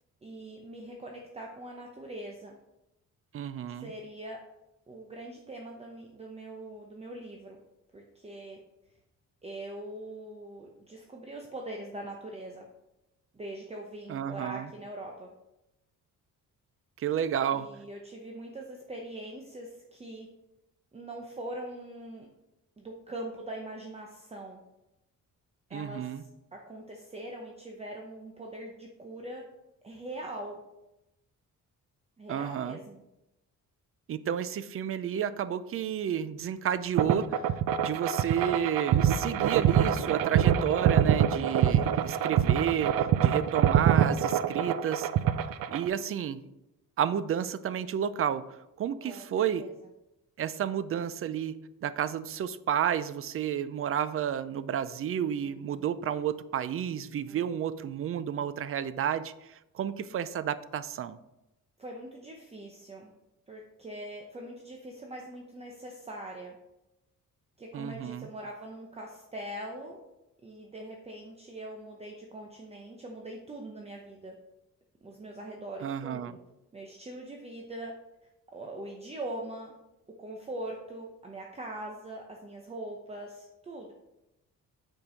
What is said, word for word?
e me reconectar com a natureza. Uhum. Seria o grande tema do, do, meu, do meu livro, porque eu descobri os poderes da natureza desde que eu vim uhum. morar aqui na Europa. Que legal. E eu tive muitas experiências que não foram do campo da imaginação. Elas uhum. aconteceram e tiveram um poder de cura real. Real uhum. mesmo. Então esse filme ali acabou que desencadeou de você seguir ali sua trajetória, né, de escrever, de retomar as escritas e assim, a mudança também de local. Como que foi essa mudança ali da casa dos seus pais? Você morava no Brasil e mudou para um outro país, viveu um outro mundo, uma outra realidade. Como que foi essa adaptação? Foi muito difícil. Porque foi muito difícil, mas muito necessária. Porque, como uhum. eu disse, eu morava num castelo e, de repente, eu mudei de continente. Eu mudei tudo na minha vida. Os meus arredores, uhum. tudo. Meu estilo de vida, o, o idioma, o conforto, a minha casa, as minhas roupas, tudo.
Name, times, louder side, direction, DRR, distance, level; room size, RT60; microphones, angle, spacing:
voice 1, 0.2-2.6 3.7-4.4 4.9-7.6 7.9-8.6 9.4-12.7 13.3-15.3 17.5-20.3 20.9-22.3 22.8-24.6 25.7-29.4 29.8-30.6 32.2-33.0 49.0-49.7 55.4-55.8 57.3-57.7 61.8-63.1 63.5-66.6 67.6-70.0 70.4-74.4 75.0-76.4 76.7-77.9 78.5-79.7 80.2-83.9, right 1 dB, 20° right, 0 dB, 0.7 m, -42 dB
voice 2, 3.3-3.9 14.1-14.7 17.0-17.7 25.7-26.2 32.3-32.8 34.1-37.4 37.8-45.1 45.7-46.4 47.0-48.4 48.8-49.6 50.4-61.2 67.7-68.3 75.8-76.4, right 9 dB, 45° right, 15 dB, 0.4 m, -31 dB
sound 1, 37.0-45.9, right 9 dB, 85° right, 0.6 m, -25 dB
8.8 x 4.6 x 5.0 m, 0.93 s
wide cardioid pair, 175°, 33 cm